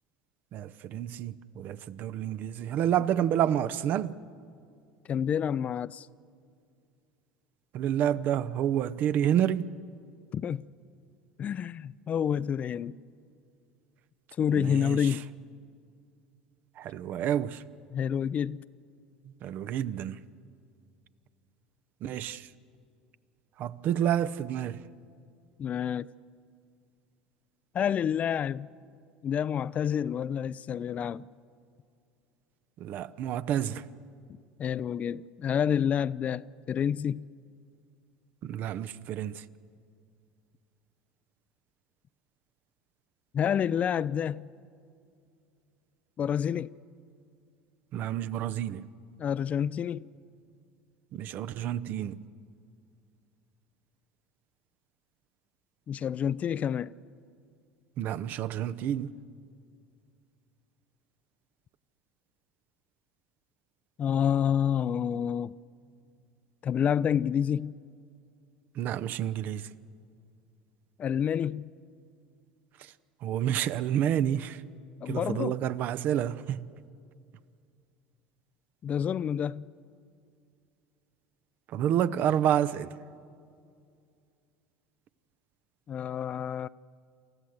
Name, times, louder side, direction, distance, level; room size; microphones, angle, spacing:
voice 1, 0.5-4.2 7.7-9.7 14.5-15.2 16.8-17.6 19.4-20.2 22.0-22.5 23.6-24.8 32.8-33.9 38.4-39.4 47.9-48.8 51.1-52.2 58.0-59.1 68.8-69.7 72.8-72.9 73.2-74.6 75.1-76.7 81.7-82.9, right 10 dB, 50° right, 0.7 m, -29 dB
voice 2, 5.1-6.1 10.3-10.7 11.4-12.9 14.4-15.2 17.9-18.6 25.6-26.1 27.7-28.7 29.2-31.2 34.6-37.3 43.3-44.5 46.2-46.7 49.2-50.1 55.9-56.9 64.0-65.6 66.6-67.8 71.0-71.7 75.0-75.6 78.8-79.7 85.9-86.7, left 8 dB, 40° left, 0.4 m, -28 dB
28.0 x 14.5 x 7.9 m
hypercardioid pair, 75°, 4 cm